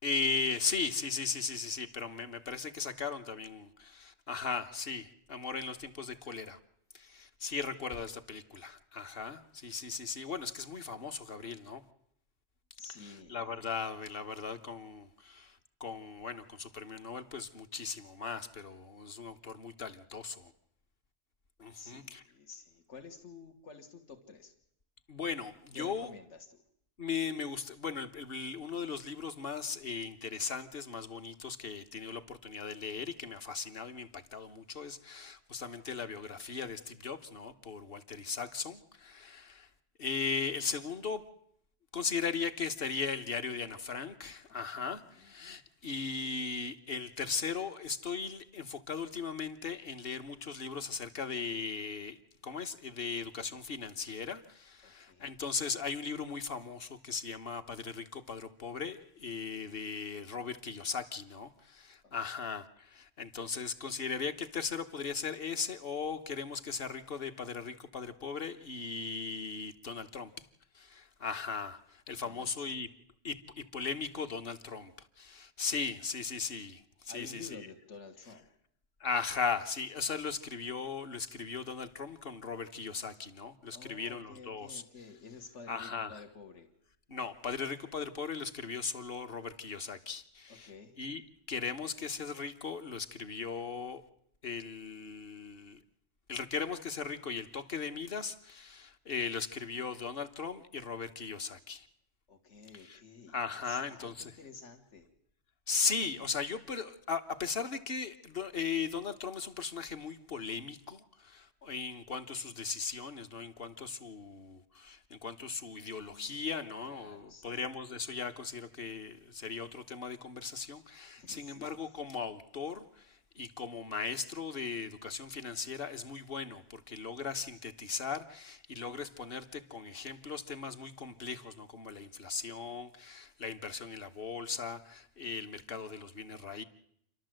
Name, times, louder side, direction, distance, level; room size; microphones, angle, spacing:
voice 1, 0.0-6.6 6.9-11.8 13.0-20.5 21.6-22.2 25.1-26.1 27.0-39.7 40.0-41.3 41.9-70.5 70.7-72.9 73.2-77.7 79.0-84.8 85.7-86.2 87.1-90.7 91.0-94.0 94.4-95.8 96.3-101.9 102.7-103.0 103.3-104.3 105.7-136.6, left 5 dB, 55° left, 1.3 m, -38 dB
voice 2, 12.8-13.6 21.7-24.5 25.7-26.6 44.5-45.3 54.8-55.4 62.0-62.1 72.2-72.8 77.1-78.5 83.7-86.7 90.5-91.0 102.3-105.1 115.8-116.4 116.9-117.6 121.1-121.7, left 5 dB, 80° left, 2.0 m, -51 dB
29.0 x 12.0 x 7.7 m
omnidirectional pair, 1.2 m